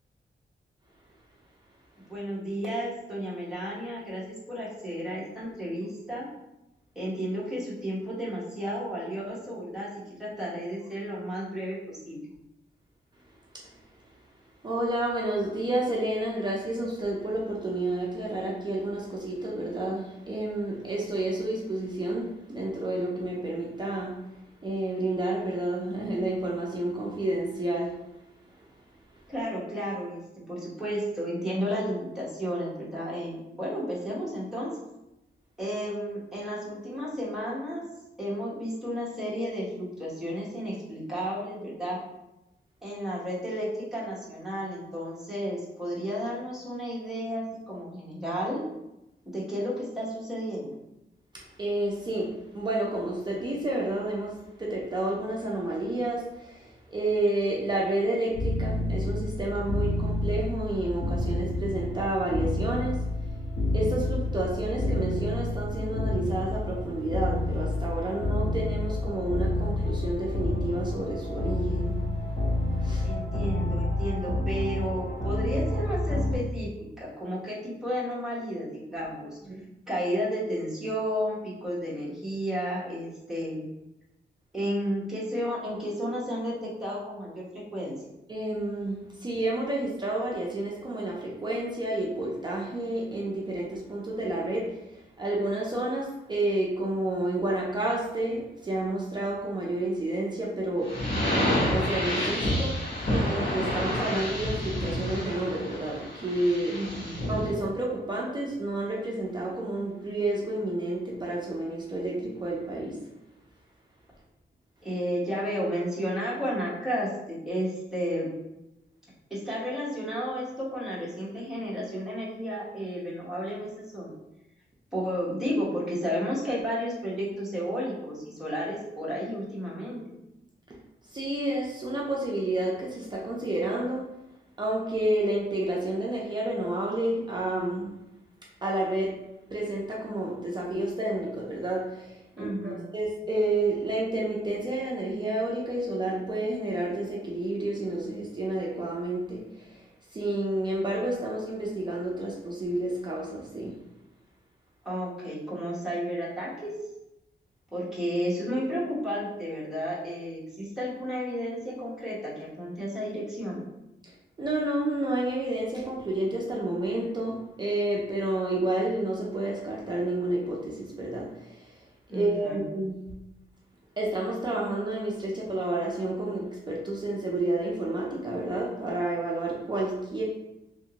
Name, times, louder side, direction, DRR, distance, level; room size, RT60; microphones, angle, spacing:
voice 1, 2.1-6.3 7.0-9.9 10.2-12.3 29.3-30.2 30.5-34.7 35.6-37.8 38.2-42.0 42.8-48.6 49.3-50.7 73.0-76.7 77.0-79.4 79.9-83.6 84.5-87.5 87.7-88.0 106.7-107.2 114.8-118.3 119.3-124.1 124.9-130.0 142.3-142.8 154.8-156.7 157.7-163.7 172.1-172.6, equal, ahead, -7 dB, 0.9 m, -32 dB
voice 2, 14.6-24.2 24.6-28.0 51.3-63.3 63.7-72.0 72.8-73.1 79.5-79.6 88.3-100.9 101.6-102.8 103.3-106.8 107.3-113.0 130.7-130.8 131.1-134.1 134.6-137.9 138.6-139.2 139.5-149.8 150.1-153.7 164.0-171.9 172.1-173.0 174.0-180.2, right 1 dB, 25° right, -3 dB, 0.4 m, -30 dB
sound 1, 58.3-76.4, left 1 dB, 40° left, 0.6 m, -29 dB
sound 2, 100.8-107.5, left 1 dB, 70° left, 1.1 m, -29 dB
2.8 x 2.6 x 2.7 m, 0.92 s
wide cardioid pair, 160°, 18 cm